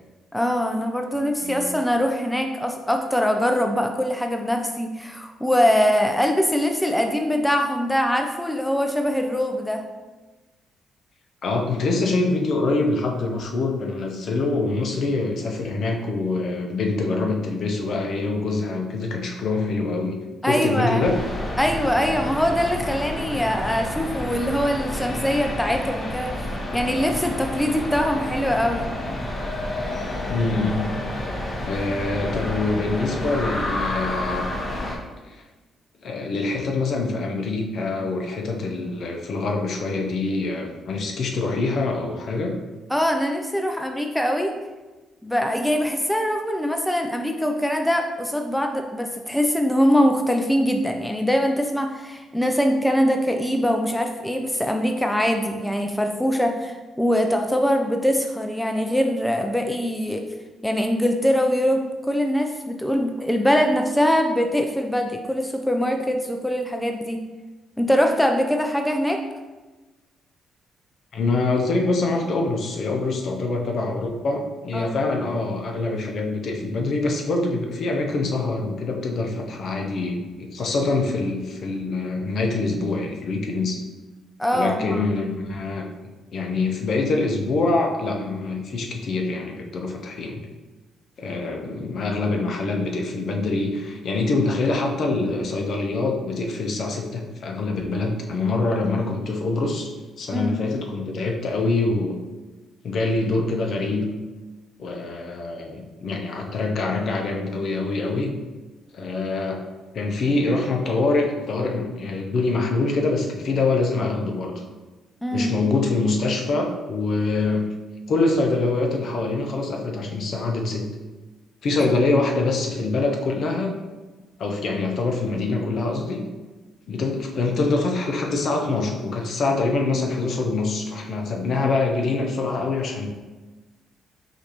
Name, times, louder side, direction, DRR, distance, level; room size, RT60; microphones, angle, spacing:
voice 1, 0.3-9.8 20.4-21.0 21.6-28.9 42.9-44.6 45.2-60.3 60.6-67.2 67.8-69.2 74.7-75.0 84.4-85.1 100.3-100.6 115.2-115.6 121.8-121.9, equal, 5° left, 4 dB, 0.4 m, -23 dB
voice 2, 1.4-1.7 11.4-20.2 20.4-21.2 30.3-30.8 31.1-31.3 31.6-34.5 35.2-35.4 36.0-42.5 71.1-83.8 84.5-85.9 86.3-90.4 91.2-99.9 100.2-102.2 102.8-104.1 104.8-108.3 108.9-109.6 109.9-114.6 115.3-117.6 118.1-120.9 121.6-123.7 124.4-126.2 126.9-133.1, left 3 dB, 60° left, 2 dB, 0.6 m, -25 dB
sound 1, 21.0-35.0, left 1 dB, 25° left, 1.0 m, -29 dB
5.1 x 2.6 x 3.0 m, 1.2 s
cardioid pair, 90°, 0 cm